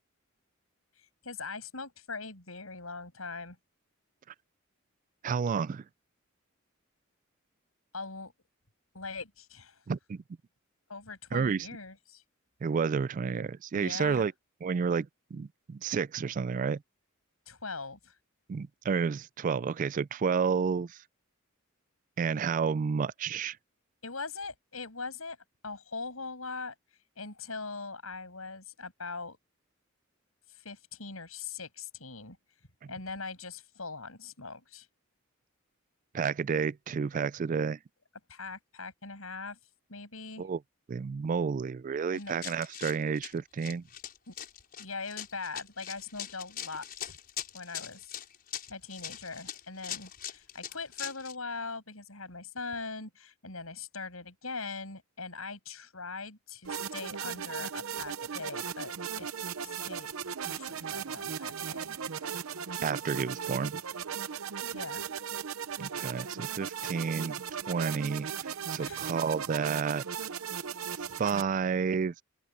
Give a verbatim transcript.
'Cause I smoked for a very long time. How long? A like, over twenty years. It was over twenty years. Yeah, you started Yeah. like when you were like six or something, right? twelve. Or it was twelve. Okay, so twelve and how much? It wasn't it wasn't a whole whole lot until I was about fifteen or sixteen, and then I just full on smoked. Pack a day, two packs a day. A pack, pack and a half, maybe. Holy moly, really? And pack and a half starting at age fifteen? Yeah, it was bad. Like, I smoked a lot when I was a teenager, and then I quit for a little while because I had my son, and then I started again, and I tried to stay under a pack a day, but it stayed after he was born. Yeah. Okay, so fifteen, twenty, so call that five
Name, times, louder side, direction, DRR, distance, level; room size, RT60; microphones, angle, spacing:
voice 1, 1.2-3.6 7.9-8.3 8.9-9.8 10.9-12.2 13.7-14.3 17.5-18.1 24.0-25.4 25.6-26.7 27.2-29.4 30.5-32.4 32.9-34.9 38.3-39.6 39.9-40.5 42.1-42.3 44.3-44.4 44.8-47.2 47.5-48.2 48.7-59.3 59.6-60.1 60.4-62.0 64.7-65.1 68.8-69.2, left 4 dB, 80° left, 7.3 m, -41 dB
voice 2, 5.2-5.8 9.9-10.2 11.3-11.7 12.6-14.3 14.6-16.8 18.5-21.0 22.2-23.6 32.8-32.9 36.1-37.8 40.4-40.6 40.9-43.8 62.8-63.8 65.8-67.4 67.7-70.0 71.2-72.2, right 6 dB, 40° right, 0.3 m, -30 dB
Run, 42.2-51.4, left 10 dB, 45° left, 5.5 m, -41 dB
sound 1, 56.6-71.4, right 7 dB, 85° right, 0.7 m, -37 dB
open air
head